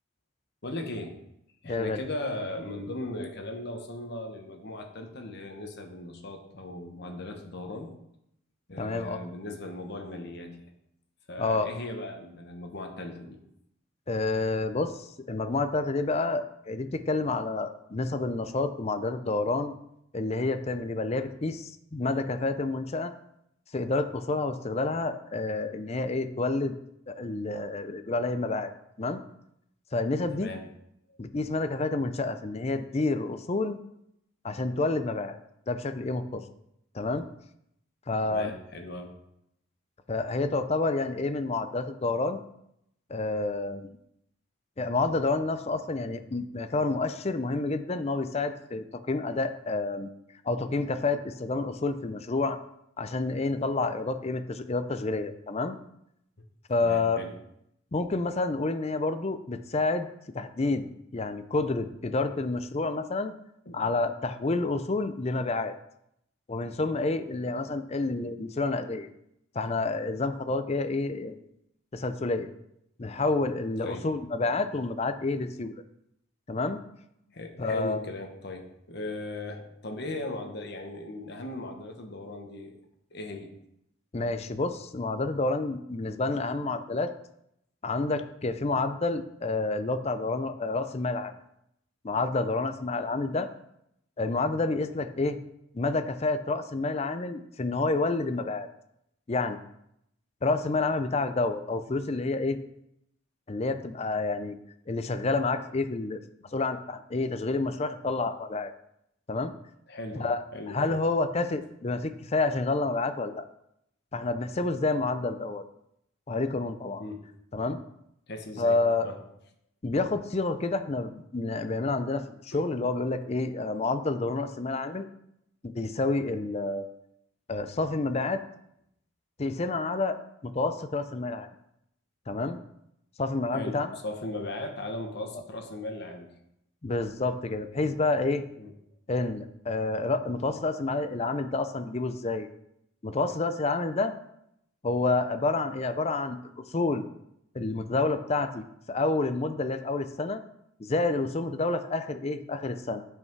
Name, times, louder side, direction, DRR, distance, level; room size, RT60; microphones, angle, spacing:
voice 1, 0.6-1.2 1.6-7.9 8.7-10.6 11.3-13.4 30.3-30.7 38.2-39.1 56.8-57.3 63.7-63.8 73.8-74.1 77.3-82.7 83.1-83.5 109.9-110.2 110.5-111.0 117.0-117.2 118.3-119.2 122.5-122.6 133.5-136.3 138.6-138.7, left 2 dB, 55° left, 3 dB, 1.2 m, -38 dB
voice 2, 1.6-2.0 8.8-9.3 11.4-11.7 14.1-19.7 20.1-23.1 23.7-26.8 27.1-28.7 29.0-29.2 29.9-30.5 31.2-33.8 34.4-35.4 35.7-36.4 36.9-37.3 38.1-38.5 40.1-42.4 43.1-43.9 44.8-50.1 50.4-52.6 53.0-55.8 56.7-57.2 57.9-60.1 60.3-60.9 61.1-63.3 63.7-65.7 66.5-69.1 69.6-71.4 71.9-72.5 73.0-75.8 76.5-76.8 77.6-78.1 84.1-87.1 87.8-91.3 92.0-93.5 94.2-95.4 95.7-98.7 99.3-99.6 100.4-102.6 103.5-104.6 104.9-106.2 106.5-108.7 109.3-109.5 110.1-113.4 114.1-115.6 116.3-117.0 117.5-117.8 118.6-119.1 119.8-125.1 125.6-126.9 127.5-128.4 129.4-130.2 130.4-131.5 132.3-132.6 133.2-134.0 136.8-138.4 139.1-142.5 143.0-144.1 144.8-147.0 147.5-150.4 150.8-153.0, left 3 dB, 30° left, 10 dB, 0.5 m, -29 dB
8.2 x 5.7 x 4.6 m, 0.78 s
head